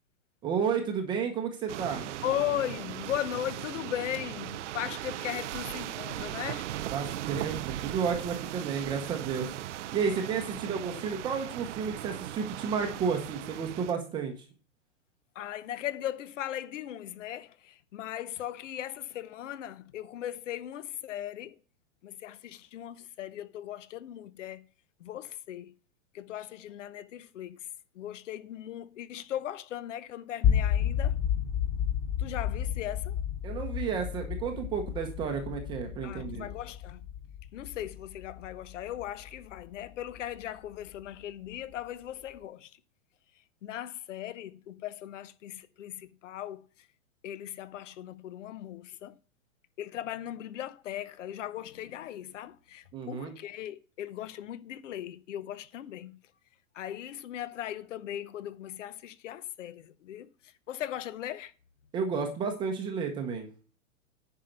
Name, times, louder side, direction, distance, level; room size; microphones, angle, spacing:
voice 1, 0.4-2.1 6.9-9.5 9.9-14.3 33.4-36.5 52.9-53.3 61.9-63.5, right 6 dB, 10° right, 0.8 m, -32 dB
sound 1, 1.7-13.9, right 13 dB, 60° right, 0.5 m, -38 dB
voice 2, 2.2-6.7 10.8-11.1 15.3-21.6 22.0-24.7 25.0-25.7 26.1-27.7 27.9-31.2 32.2-33.2 36.0-37.1 37.5-42.8 43.6-46.6 47.2-49.2 49.8-56.2 56.7-61.5, left 12 dB, 60° left, 0.9 m, -38 dB
sound 2, 30.4-40.4, left 9 dB, 25° left, 3.4 m, -32 dB
10.0 x 5.7 x 6.5 m
hypercardioid pair, 165°, 42 cm